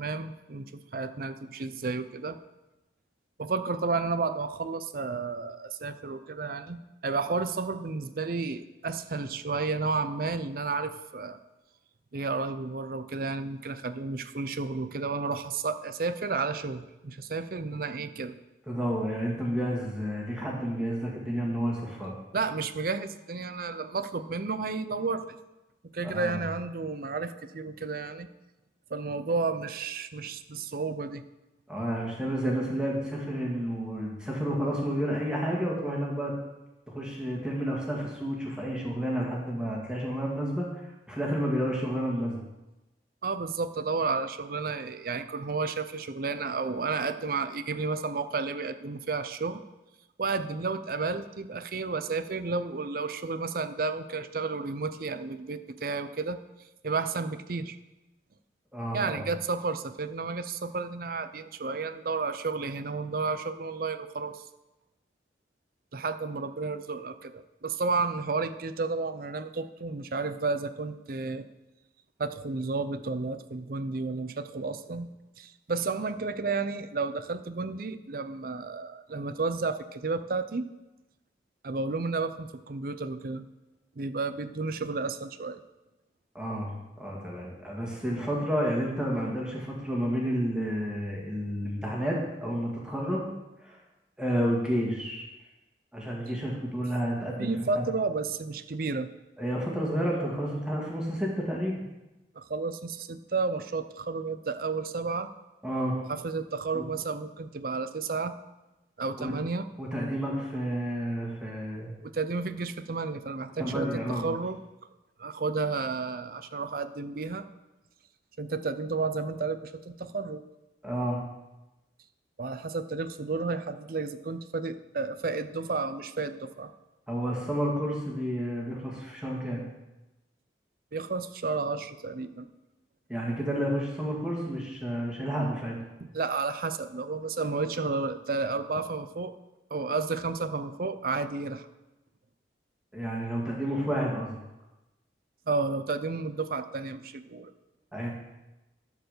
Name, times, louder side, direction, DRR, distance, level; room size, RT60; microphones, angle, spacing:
voice 1, 0.0-2.4 3.4-11.4 12.1-18.3 22.3-25.3 25.9-28.3 28.9-31.2 43.2-49.6 50.2-56.4 56.8-57.8 58.9-64.4 65.9-71.5 72.2-75.1 75.4-80.7 81.6-83.4 84.0-85.6 97.4-99.1 102.4-105.3 106.1-108.3 109.0-109.7 112.0-114.6 115.2-117.4 118.4-120.4 122.4-126.7 130.9-132.5 136.1-139.3 139.7-141.7 145.5-147.5, right 4 dB, 50° right, 11 dB, 0.6 m, -32 dB
voice 2, 18.7-22.1 26.0-26.4 31.7-36.3 36.9-42.4 58.7-59.3 86.3-93.3 93.6-93.8 94.2-95.2 95.9-97.8 99.4-101.8 105.6-106.0 106.7-106.8 109.2-109.3 109.8-111.9 113.6-114.3 120.8-121.2 127.1-129.6 133.1-135.8 142.9-144.4 147.9-148.1, equal, 5° right, -3 dB, 2.0 m, -30 dB
11.5 x 4.7 x 6.7 m, 1.0 s
head